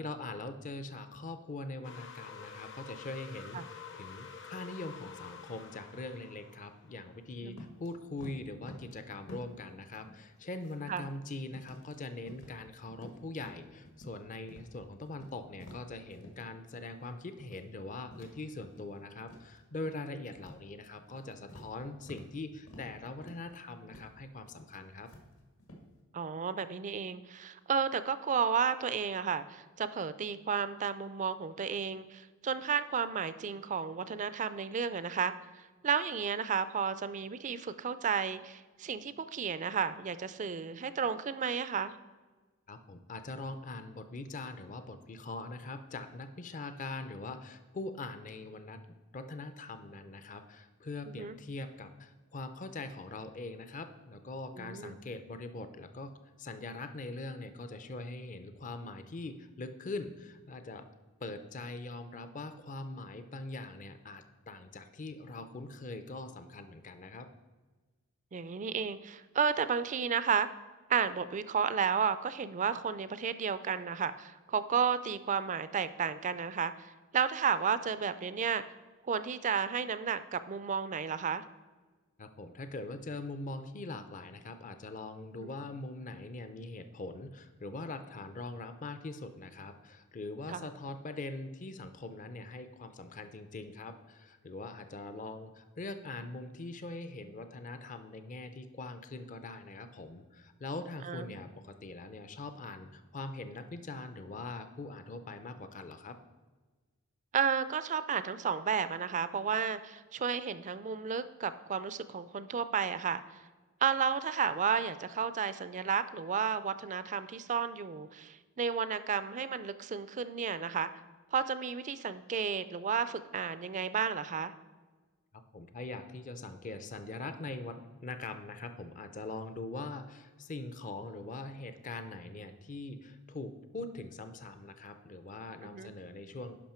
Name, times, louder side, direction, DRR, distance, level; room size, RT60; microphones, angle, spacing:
voice 1, 0.0-25.1 42.7-48.8 49.1-60.9 61.2-67.3 82.2-106.2 125.5-136.6, left 2 dB, 35° left, 9 dB, 0.5 m, -42 dB
sound 1, 1.8-7.1, left 6 dB, 55° left, 0.9 m, -48 dB
sound 2, 7.5-7.9 8.2-9.0 9.3-9.7 9.9-11.2 11.5-11.9 12.3-12.6 12.9-14.2 14.5-14.7 15.0-16.4 16.7-17.0 17.4-17.7 18.1-19.0 19.3-20.0 20.4-20.6 21.0-22.3 22.7-22.9 23.2-23.5 23.9-24.1 24.4-24.7 25.1-25.9, left 1 dB, 75° left, 1.9 m, -51 dB
voice 2, 26.1-35.3 35.8-41.9 51.1-51.3 54.6-54.9 68.3-70.5 70.9-78.6 79.1-81.4 85.3-85.5 90.5-90.6 101.0-101.4 107.3-113.2 113.8-120.9 121.3-124.5 135.7-135.9, right 6 dB, 35° right, 14 dB, 0.4 m, -32 dB
11.5 x 5.4 x 4.4 m, 1.3 s
head